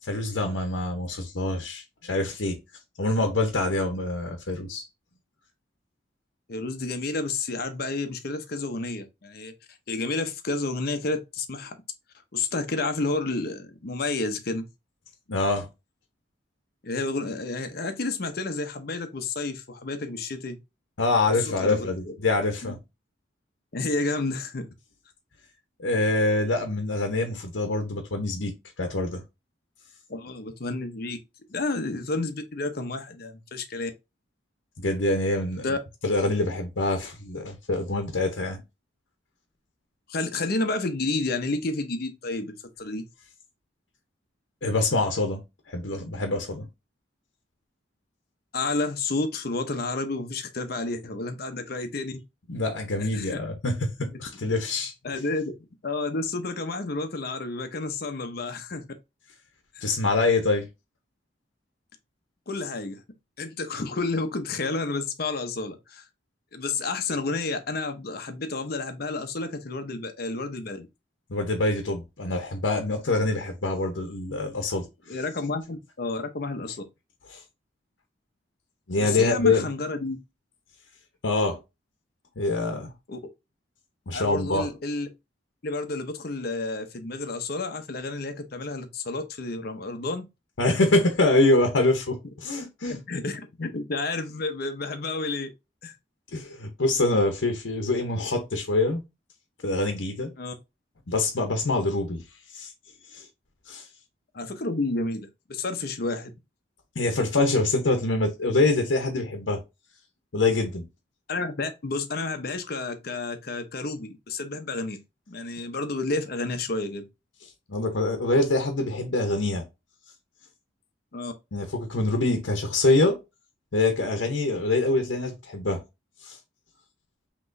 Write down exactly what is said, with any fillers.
فيروز لا ما ما ما وصلتلهاش، مش عارف ليه. عمري ما اقبلت عليها آه، فيروز. فيروز دي جميله، بس عارف بقى ايه مشكلتها في كذا اغنيه يعني. هي هي جميله في كذا اغنيه كده تسمعها، وصوتها كده عارف اللي هو المميز كده. اه. يعني هي بيقول- يعني اكيد سمعت لها زي حبيتك بالصيف وحبيتك بالشتاء. اه عارفها الصوت عارفها دي, دي عارفها. هي جامده. آه لا، من اغانيها المفضله برضه بتونس بيك بتاعت ورده. اه بتونس بيك، لا بتونس بيك ده رقم واحد يعني مفيش كلام. بجد يعني هي من من ده اكتر الاغاني اللي بحبها في ال- في الالبومات بتاعتها يعني. خل... خلينا بقى في الجديد، يعني ليه كيف الجديد طيب الفتره دي؟ آه، بسمع اصاله، بحب بحب اصاله. اعلى صوت في الوطن العربي ومفيش اختلاف عليها، ولا انت عندك راي تاني؟ لا جميل يعني ما تختلفش. آه، ده اه ده الصوت رقم واحد في الوطن العربي بقى، كان الصنف بقى. تسمع لها ايه طيب؟ كل حاجه. انت كل اللي ممكن تتخيله انا بسمع له اصاله. بس احسن اغنيه انا حبيتها وافضل احبها لاصاله كانت الورد الب... الورد البلدي. ورده بايدي توب، انا بحبها من اكتر الاغاني اللي بحبها برضه ال- الاصاله. رقم واحد، اه رقم واحد اصاله. ليها بس هي ليها عمل ليها- حنجره دي. اه. هي و- ما عارف شاء برضو الله. ال... ال... اللي برضو اللي بدخل آه، في دماغ الاصاله، عارف الاغاني اللي هي كانت بتعملها الاتصالات في رمضان. ايوه عارفه. انت عارف ب- بحبها قوي ليه؟ بص انا في في ذوقي منحط شويه في الاغاني الجديده. اه بسمع بسمع لروبي. على فكره دي جميله بتفرفش الواحد. هي فرفشه، بس انت ما- ما- قليل اللي تلاقي حد بيحبها، قليل جدا. انا ما بحبها، بص انا ما بحبهاش ك ك ك كروبي، بس انا بحب اغانيها يعني برضو ليا في اغانيها شويه كده. اقول لك قليل تلاقي حد بيحب اغانيها. اه يعني فكك من روبي كشخصيه، هي كاغاني قليل قوي تلاقي ناس بتحبها.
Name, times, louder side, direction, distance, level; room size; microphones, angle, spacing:
voice 1, 0.0-2.6 3.0-4.8 15.3-15.7 21.0-22.8 25.8-29.2 34.8-35.7 36.0-38.6 44.6-45.4 45.7-46.7 52.5-54.9 59.8-60.7 71.3-74.9 77.3-77.4 78.9-79.7 81.2-81.6 82.4-82.9 84.1-84.7 90.6-93.0 96.3-99.0 99.6-100.3 101.1-102.2 102.5-102.7 103.1-103.2 103.7-103.8 107.0-109.6 110.3-110.9 117.7-119.6 121.5-123.2 123.7-125.8 126.2-126.4, left 2 dB, 90° left, 0.8 m, -25 dB
voice 2, 6.5-9.5 9.9-11.8 12.3-14.7 16.8-20.6 21.3-22.1 22.6-22.7 23.7-24.7 30.1-31.2 31.5-33.9 35.6-35.8 40.1-43.1 48.5-52.2 53.0-53.4 55.0-55.5 55.8-58.9 59.7-59.9 62.5-63.0 63.4-66.1 66.5-70.9 75.1-76.8 79.0-80.2 83.1-83.2 84.1-85.1 85.6-90.3 92.9-95.5 95.8-95.9 100.4-100.5 104.3-105.2 105.5-106.3 111.3-115.0 115.3-117.1 121.1-121.3, left 3 dB, 55° left, 0.7 m, -30 dB
5.9 x 3.0 x 2.5 m
head